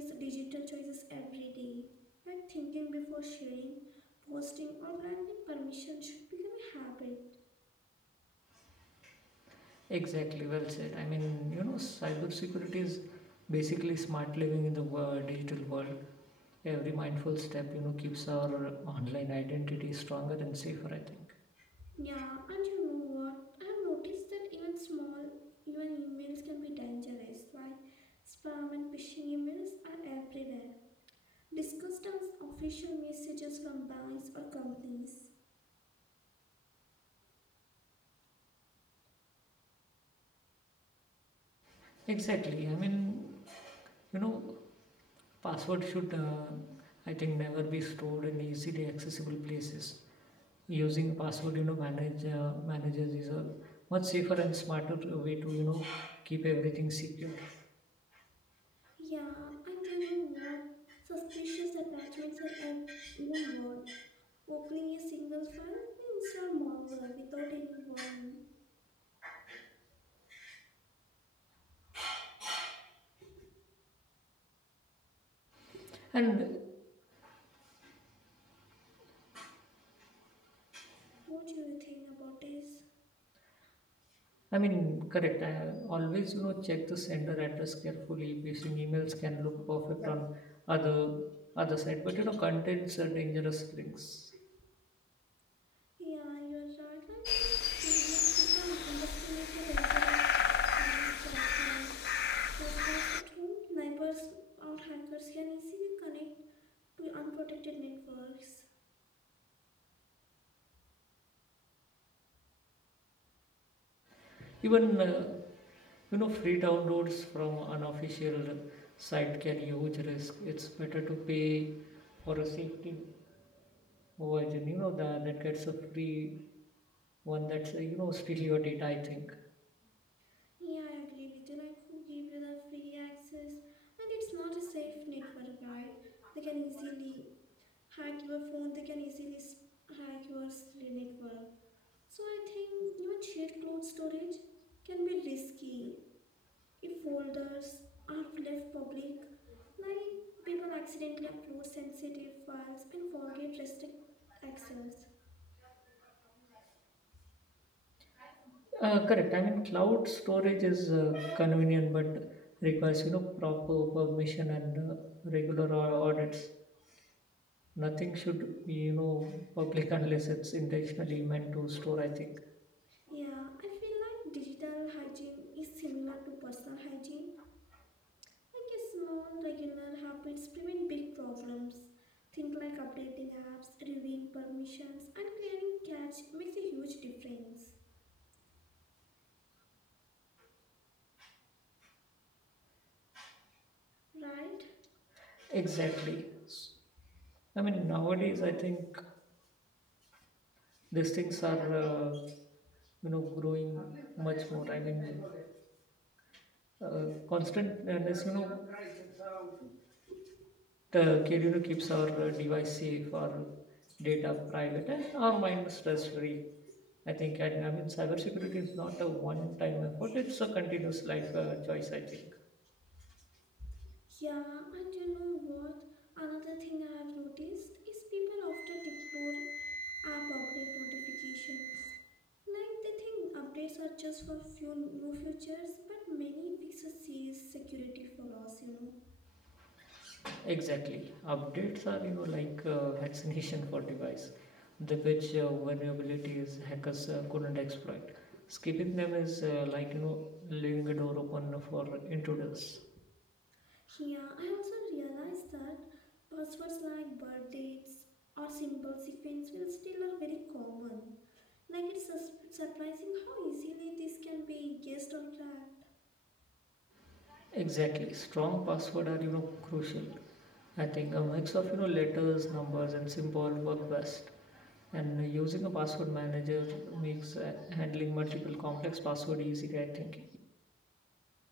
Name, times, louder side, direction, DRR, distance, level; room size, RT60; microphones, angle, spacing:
voice 1, 0.0-1.9 2.2-7.2 22.0-25.3 25.7-28.1 28.4-30.7 31.5-35.1 59.0-60.6 61.1-62.8 63.2-63.8 64.5-68.4 81.3-82.8 96.0-100.2 100.8-101.9 102.6-106.3 107.0-108.6 130.6-137.3 137.9-139.5 139.9-141.5 142.1-144.4 144.8-146.0 146.8-147.8 148.1-149.1 149.8-153.9 154.4-154.9 173.1-177.3 178.5-181.8 182.3-187.5 194.1-194.7 224.1-225.8 226.2-231.9 232.5-238.9 253.6-257.8 258.4-265.6, left 1 dB, 60° right, 1 dB, 3.9 m, -42 dB
voice 2, 9.5-13.2 13.5-16.0 16.6-21.2 41.8-44.5 45.4-49.9 50.7-57.6 60.0-60.1 60.4-60.6 62.5-63.5 63.9-64.0 68.0-68.2 69.2-69.7 70.3-70.6 71.9-72.9 73.2-73.3 75.6-76.6 77.2-77.4 77.8-77.9 79.3-79.6 80.7-81.3 84.5-90.3 90.7-91.2 91.5-94.3 114.2-115.4 115.7-123.1 124.2-126.4 127.2-129.3 135.7-136.3 154.6-154.7 155.6-155.7 158.2-158.3 158.7-162.2 162.6-166.5 167.8-172.3 191.2-191.3 193.1-193.3 195.2-196.7 197.6-198.8 200.9-202.2 203.0-205.5 206.8-209.7 210.1-210.2 210.9-213.5 214.0-216.4 217.1-222.3 239.8-252.8 267.3-280.4, equal, 5° right, -3 dB, 2.0 m, -35 dB
sound 1, 97.3-103.2, left 8 dB, 65° left, 0.4 m, -32 dB
Wind instrument woodwind instrument, 228.5-232.0, right 4 dB, 25° left, 1.7 m, -42 dB
11.0 x 10.0 x 3.7 m, 0.89 s
head